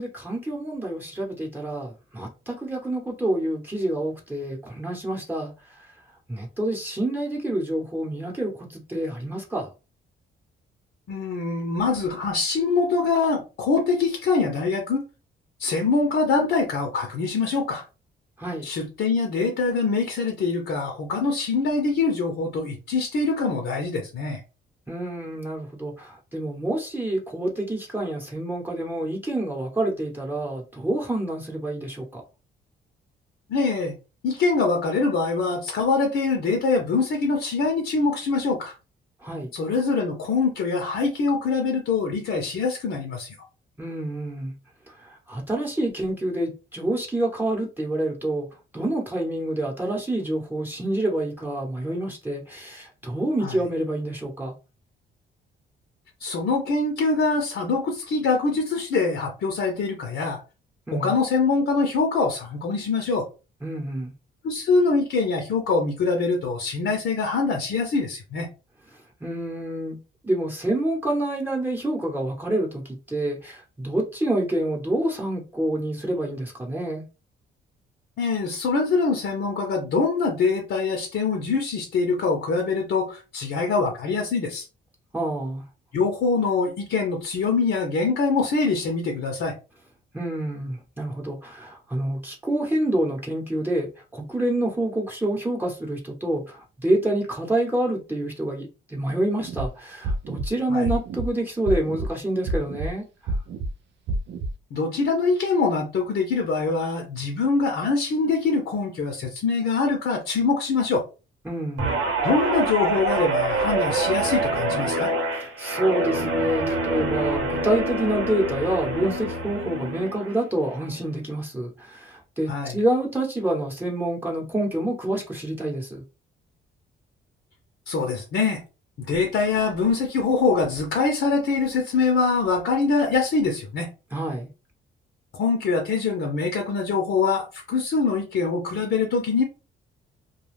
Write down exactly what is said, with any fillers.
で、環境問題を調べていたら、全く逆のことを言う記事が多くて混乱しました。ネットで信頼できる情報を見分けるコツってありますか？うーん、まず発信元が公的機関や大学、専門家団体かを確認しましょうか。はい。出典やデータが明記されているか、他の信頼できる情報と一致しているかも大事ですね。うーん、なるほど。でも、もし公的機関や専門家でも意見が分かれていたら、どう判断すればいいでしょうか？で、意見が分かれる場合は、使われているデータや分析の違いに注目しましょうか。はい。それぞれの根拠や背景を比べると理解しやすくなりますよ。うんうん。新しい研究で常識が変わるって言われると、どのタイミングで新しい情報を信じればいいか迷いまして、どう見極はい。めればいいんでしょうか？その研究が査読付き学術誌で発表されているかや、うん。他の専門家の評価を参考にしましょうんうん。う。複数の意見や評価を見比べると信頼性が判断しやすいですよね。うーん、でも専門家の間で評価が分かれるときって、どっちの意見をどう参考にすればいいんですかね？えーそれぞれの専門家がどんなデータや視点を重視しているかを比べると違いが分かりやすいです。ああ、両方の意見の強みや限界も整理してみてください。うん、なるほど。あの、気候変動の研究で国連の報告書を評価する人とデータに課題があるっていう人がいて迷いました。どちらもはい。納得できそうで難しいんですけどね。どちらの意見も納得できる場合は、自分が安心できる根拠や説明があるか注目しましょうん。う。どんな情報があれば判断しやすいと感じますか？そうですね。例えば、具体的なデータや分析方法が明確だと安心できます。で、違はい。う立場の専門家の根拠も詳しく知りたいです。そうですね。データや分析方法が図解されている説明は分かりやすいですよね。はい。根拠や手順が明確な情報は複数の意見を比べるときに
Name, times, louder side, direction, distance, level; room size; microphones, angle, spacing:
voice 1, 0.0-5.5 6.3-9.7 18.4-18.6 24.9-32.2 39.2-39.5 43.8-44.5 45.0-48.5 48.7-54.5 60.9-61.1 63.6-64.1 69.2-70.0 70.2-77.0 85.1-85.6 90.1-103.3 111.4-111.9 115.6-126.0 134.1-134.5, right 1 dB, 10° right, 0.9 m, -27 dB
voice 2, 11.1-15.0 15.6-17.8 18.6-24.4 33.5-33.9 34.2-38.7 39.5-43.3 53.4-53.6 56.2-60.4 60.9-63.3 64.4-68.5 78.2-84.7 85.9-89.6 100.7-100.9 104.7-111.0 112.2-115.1 122.5-122.8 127.9-128.6 129.0-133.9 135.4-139.4, left 4 dB, 65° left, 0.8 m, -24 dB
sound 1, 99.5-99.7 100.0-100.5 100.9-101.3 101.7-102.1 102.5-102.9 103.3-103.7 104.1-104.5, right 2 dB, 65° right, 0.5 m, -27 dB
Guitar, 111.8-120.4 120.8-121.1, right 2 dB, 85° right, 1.0 m, -26 dB
2.3 x 2.3 x 3.3 m
cardioid pair, 90°, 20 cm